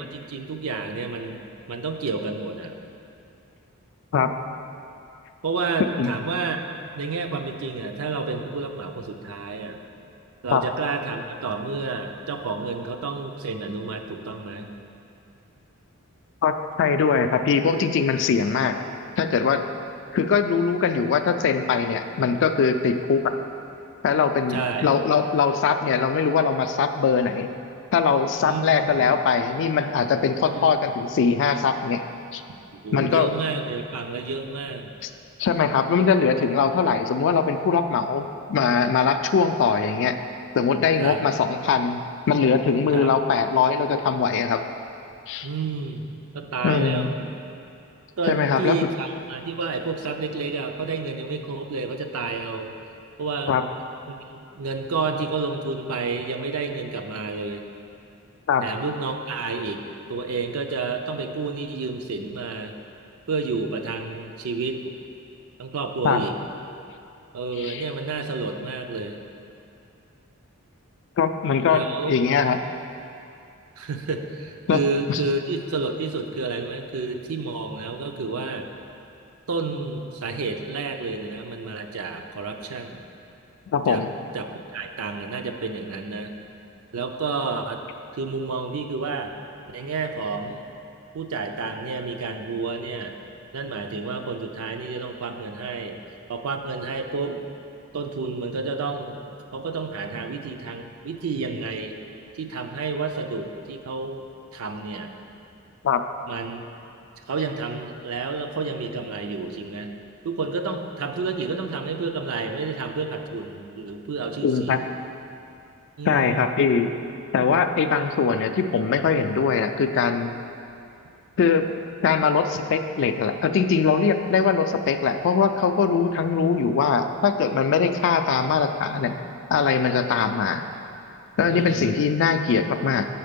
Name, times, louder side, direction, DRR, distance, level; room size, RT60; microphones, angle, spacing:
voice 1, 0.0-1.4 1.7-2.8 5.4-6.6 6.9-9.8 10.4-14.7 24.5-24.9 28.4-29.1 30.4-30.7 32.7-34.9 41.0-41.2 42.9-43.1 45.4-46.1 46.3-47.1 48.2-52.7 53.2-53.6 54.1-57.6 58.6-59.8 60.1-62.7 63.3-64.8 65.6-66.4 67.3-69.2 71.7-72.1 73.8-78.7 79.5-83.0 83.9-84.0 84.3-86.3 86.9-87.8 88.1-89.3 89.7-90.6 91.1-93.1 93.5-96.0 96.3-97.4 97.9-99.2 99.5-102.0 102.3-105.1 106.3-106.7 107.3-109.9 110.2-114.8 116.0-116.4 131.5-132.0, right 4 dB, 70° right, 5 dB, 0.5 m, -30 dB
voice 2, 16.4-18.8 19.2-19.6 20.1-23.3 24.0-27.5 27.9-32.0 32.3-32.4 32.9-33.3 35.4-40.2 40.6-42.0 42.3-44.6 45.3-45.5 46.6-47.1 48.3-48.8 53.5-53.6 58.5-58.6 66.0-66.2 67.6-67.8 71.2-72.6 74.7-74.8 75.1-75.2 83.7-84.1 105.8-106.0 114.4-114.8 116.1-116.9 117.3-120.3 121.4-121.7 122.0-129.1 129.5-130.6 131.4-133.1, left 6 dB, 55° left, 9 dB, 0.3 m, -21 dB
6.5 x 4.3 x 5.1 m, 2.6 s
head